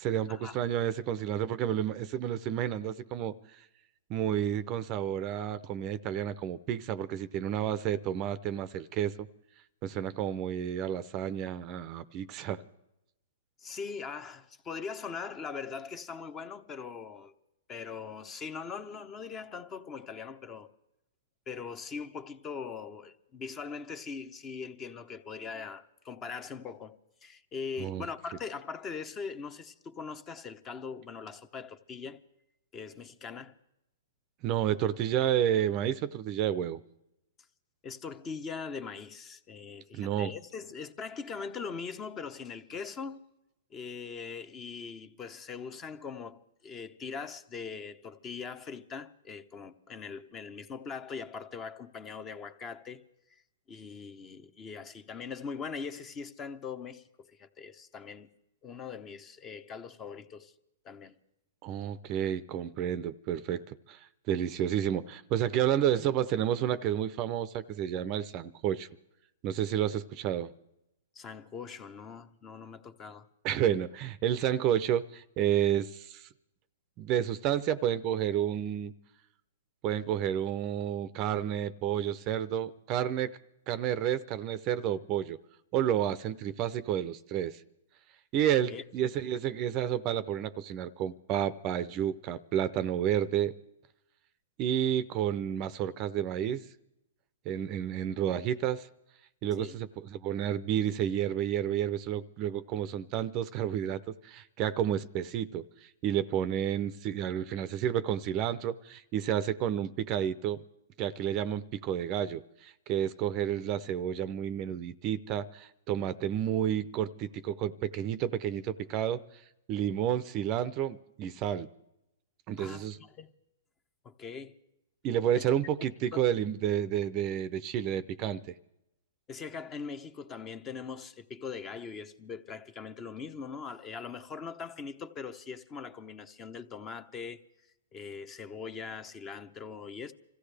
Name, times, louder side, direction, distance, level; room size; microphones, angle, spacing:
voice 1, 0.0-3.3 4.1-9.3 9.8-12.6 27.8-28.1 34.4-36.8 39.9-40.3 61.6-64.0 64.3-68.9 69.4-70.5 73.4-76.3 77.0-78.9 79.8-83.4 83.7-85.4 85.7-87.6 88.3-93.5 94.6-96.6 97.5-98.9 99.4-110.6 111.0-119.2 119.7-121.7 122.5-123.0 125.0-128.4, right 10 dB, 35° right, 0.6 m, -30 dB
voice 2, 13.6-17.3 17.7-20.7 21.5-32.2 32.7-33.5 37.8-43.2 43.7-53.0 53.3-53.4 53.7-58.3 58.6-60.5 60.8-61.1 71.1-73.3 88.6-88.8 99.6-99.8 122.6-123.3 124.0-124.5 125.3-125.4 126.1-126.2 129.3-137.4 137.9-140.1, left 5 dB, 20° left, 0.8 m, -41 dB
26.0 x 15.0 x 3.4 m
hypercardioid pair, 140°, 0 cm